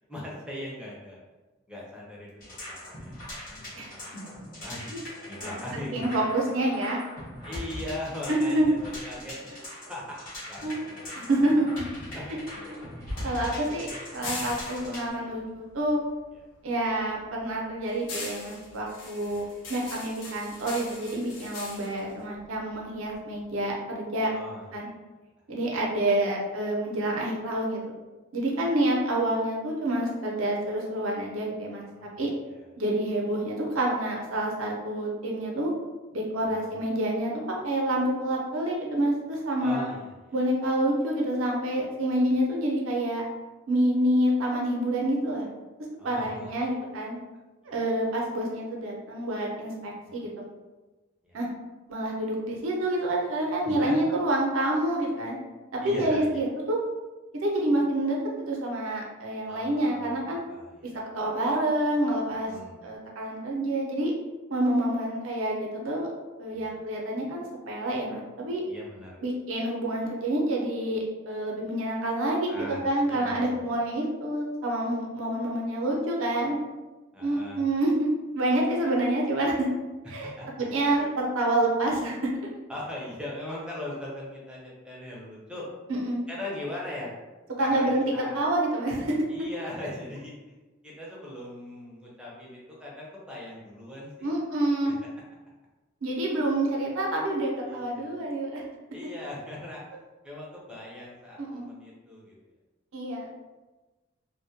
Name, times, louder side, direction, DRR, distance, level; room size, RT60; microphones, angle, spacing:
voice 1, 0.1-1.2 1.7-4.3 4.6-4.9 5.3-6.1 7.4-9.4 9.9-10.2 10.5-11.3 12.1-12.2 13.7-13.9 15.2-15.4 19.2-19.4 24.3-24.9 31.9-32.2 36.4-36.8 39.6-40.3 46.0-46.5 47.6-47.8 50.0-50.2 51.2-51.4 53.6-53.9 55.8-56.4 59.5-61.0 62.4-62.8 66.5-66.8 68.7-69.2 72.5-73.7 77.1-77.6 80.4-80.5 81.0-81.1 82.7-85.7 86.3-87.1 87.6-88.4 89.3-90.3 90.8-94.3 94.8-94.9 97.7-98.2 98.9-99.8 100.2-102.3, left 1 dB, 5° right, -5 dB, 0.4 m, -40 dB
sound 1, 2.4-15.1, left 1 dB, 45° left, 0.9 m, -41 dB
voice 2, 4.6-5.0 5.4-5.6 5.9-7.0 8.3-8.8 10.6-10.8 11.2-11.9 13.2-16.0 16.6-19.4 19.7-24.3 24.7-24.9 25.5-27.9 28.3-31.8 32.2-32.3 32.8-35.7 36.1-37.3 37.6-39.9 40.3-43.2 43.7-45.5 46.0-47.2 47.6-50.3 51.3-51.5 51.9-55.4 55.7-56.8 57.4-60.4 60.8-62.5 62.8-64.1 64.5-66.1 66.4-68.6 69.2-76.6 77.2-79.7 80.1-80.3 80.6-82.3 85.9-86.2 87.6-89.2 94.2-94.9 96.0-98.6 101.4-101.7 102.9-103.3, right 1 dB, 85° right, -2 dB, 0.6 m, -27 dB
sound 2, 11.9-16.4 16.7-23.1, left 3 dB, 80° left, 0.5 m, -42 dB
2.2 x 2.1 x 2.7 m, 1.2 s
head